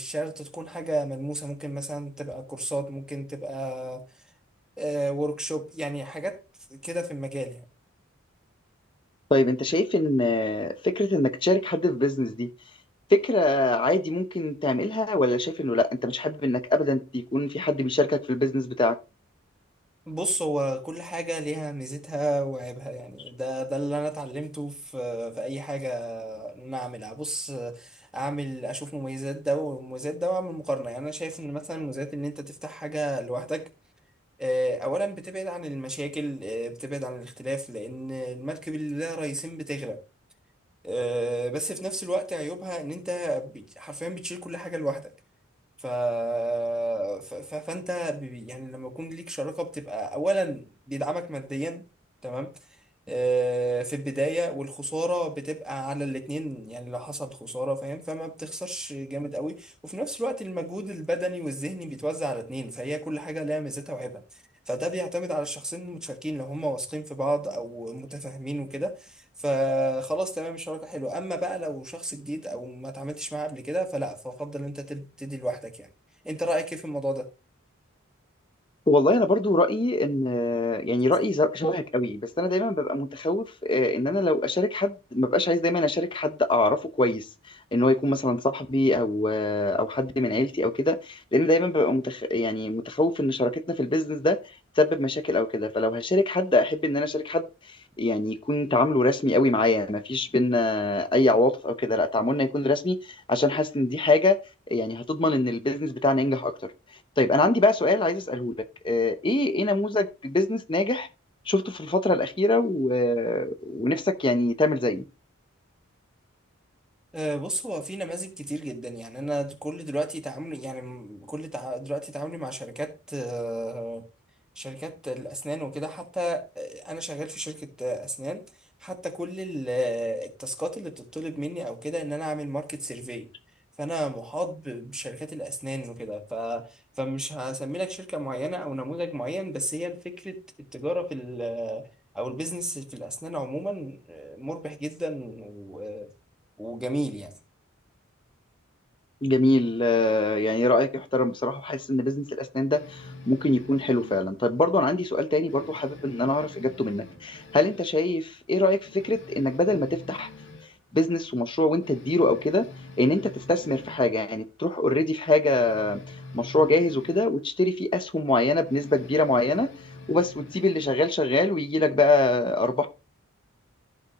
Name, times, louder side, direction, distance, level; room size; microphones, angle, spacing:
voice 1, 0.0-4.0 4.8-6.4 6.7-7.6 20.1-33.7 34.4-40.0 40.8-45.1 45.8-51.8 52.2-52.5 53.1-64.2 64.7-75.9 76.2-77.3 117.1-124.0 124.6-128.4 128.8-133.3 133.8-140.4 140.7-141.9 142.1-146.1 146.6-147.3, right 1 dB, 5° right, 1.4 m, -31 dB
voice 2, 9.3-12.5 13.1-19.0 78.9-94.4 94.8-97.4 98.0-103.0 103.3-104.4 104.7-106.5 107.2-108.5 108.8-111.1 111.5-115.0 149.2-160.3 160.9-162.7 163.0-166.0 166.3-169.7 170.1-172.9, left 2 dB, 25° left, 0.7 m, -24 dB
sound 1, 152.7-154.3 154.7-154.9 155.2-158.0 158.4-158.5 158.8-160.7 161.2-161.3 161.7-164.1 165.4-167.3 168.6-171.0, left 3 dB, 60° left, 1.9 m, -45 dB
15.0 x 5.4 x 2.9 m
head